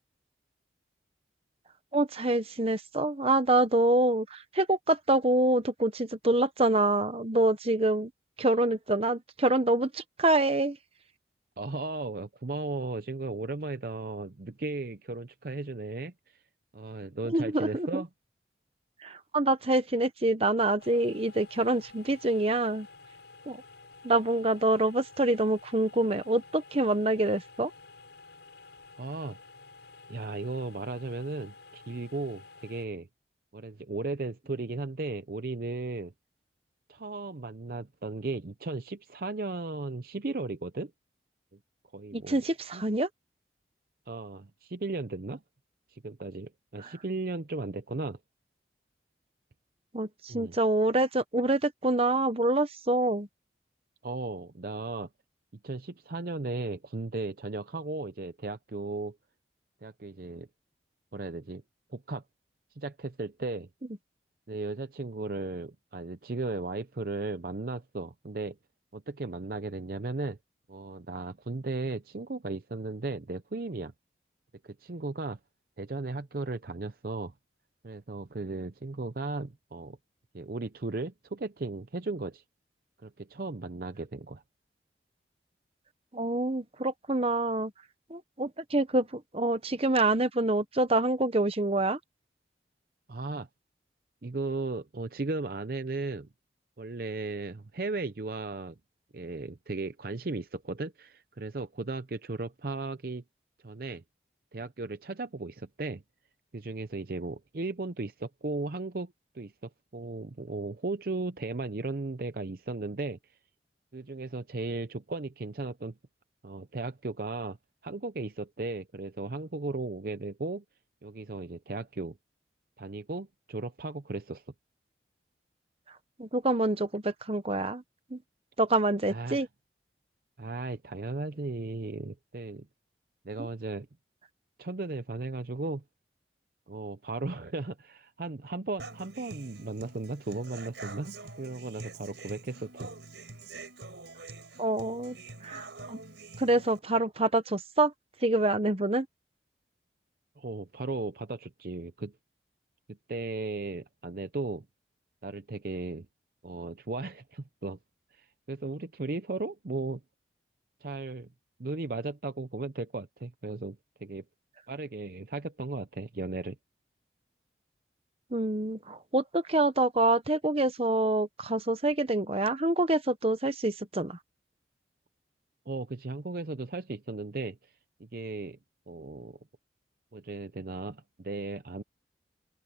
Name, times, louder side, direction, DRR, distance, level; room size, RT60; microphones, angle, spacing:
voice 1, 1.9-8.1 8.4-10.8 17.3-18.0 19.0-22.9 23.5-23.6 24.0-27.7 42.1-43.1 46.8-46.9 49.9-53.3 86.1-87.7 88.1-92.0 126.2-127.8 128.1-128.2 128.6-129.5 144.6-145.1 145.4-146.0 146.4-147.9 148.2-149.1 168.3-174.2, right 2 dB, 30° right, 1.2 m, -26 dB
voice 2, 11.6-16.4 16.7-18.1 29.0-29.4 30.1-33.1 33.5-36.1 36.9-40.9 41.9-42.4 42.7-42.8 44.1-45.4 45.9-48.2 50.3-50.5 54.0-55.1 55.6-59.2 59.8-60.5 61.1-61.6 61.9-62.2 62.8-63.7 64.5-68.6 68.9-70.4 70.7-73.9 74.6-75.4 75.8-77.3 77.8-80.0 80.3-82.4 83.0-84.4 93.1-93.5 94.2-96.3 96.8-98.7 99.1-103.2 103.6-104.0 104.5-106.0 106.5-113.2 113.9-115.9 116.4-117.6 117.8-120.6 121.0-122.2 122.8-124.4 129.1-129.5 130.4-132.7 133.2-133.9 134.6-135.8 136.7-142.9 150.4-152.1 152.9-154.6 155.2-156.1 156.4-157.8 158.1-160.0 160.8-161.3 161.6-164.2 164.7-166.6 175.7-177.6 178.0-178.6 178.9-179.4 180.1-181.8, right 3 dB, 55° right, 0.7 m, -36 dB
sound 1, 20.8-32.9, left 3 dB, 70° left, 6.7 m, -51 dB
Human voice / Acoustic guitar, 138.8-146.8, right 3 dB, 80° right, 4.9 m, -45 dB
open air
head